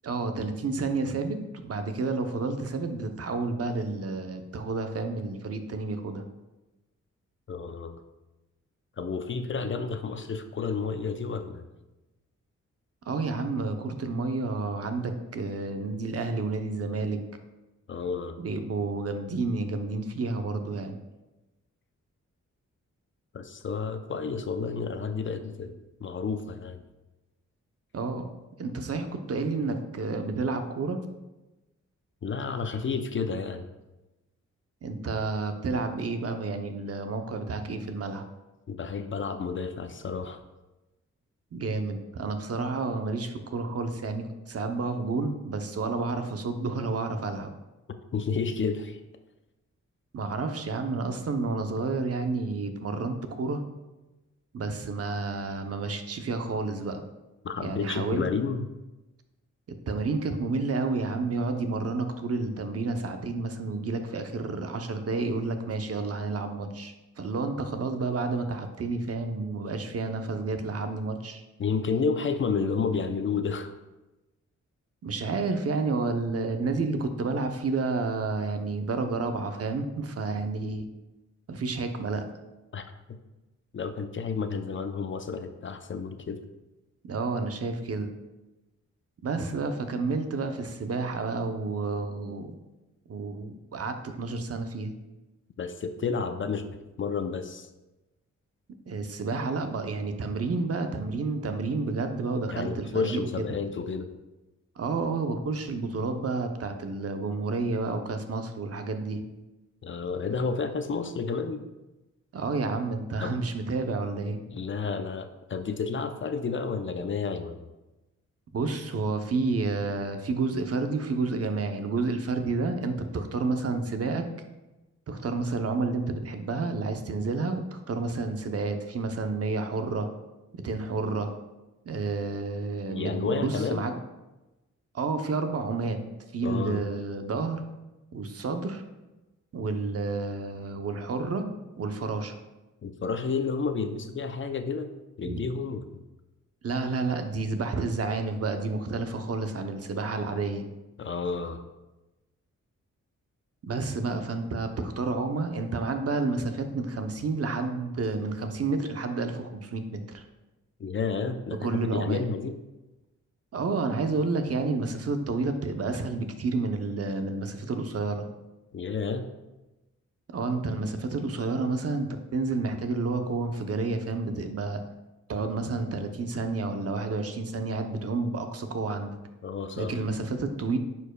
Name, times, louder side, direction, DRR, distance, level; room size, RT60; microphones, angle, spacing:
voice 1, 0.0-6.2 13.1-17.2 18.4-21.0 27.9-28.3 28.6-31.0 34.8-38.2 41.5-47.5 50.1-53.6 54.5-57.0 57.6-58.3 59.7-71.4 75.0-80.9 81.5-82.3 87.0-88.1 89.2-92.6 93.1-94.9 98.9-103.2 104.8-109.2 112.3-114.4 118.5-124.3 125.1-130.1 130.6-131.3 131.9-133.9 134.9-136.0 136.3-137.6 138.1-138.8 139.5-141.5 141.8-142.4 145.2-145.4 146.6-150.7 153.7-160.2 161.6-162.2 163.5-168.3 170.3-174.8 175.3-179.1 179.8-180.8, right 3 dB, 50° right, 7 dB, 0.7 m, -30 dB
voice 2, 7.5-8.0 9.0-11.7 17.9-18.4 23.3-26.8 32.2-33.6 38.7-40.4 48.1-49.0 57.4-58.7 71.6-73.7 82.7-83.2 83.7-86.4 95.6-96.7 97.0-97.7 102.5-104.1 109.8-111.6 113.2-113.4 114.5-117.7 132.9-133.9 136.4-136.8 142.8-144.9 145.2-146.0 151.0-151.6 160.8-162.6 168.7-169.2 179.4-179.9, left 5 dB, 40° left, 8 dB, 0.5 m, -31 dB
9.5 x 4.5 x 2.2 m, 1.0 s
cardioid pair, 80°, 30 cm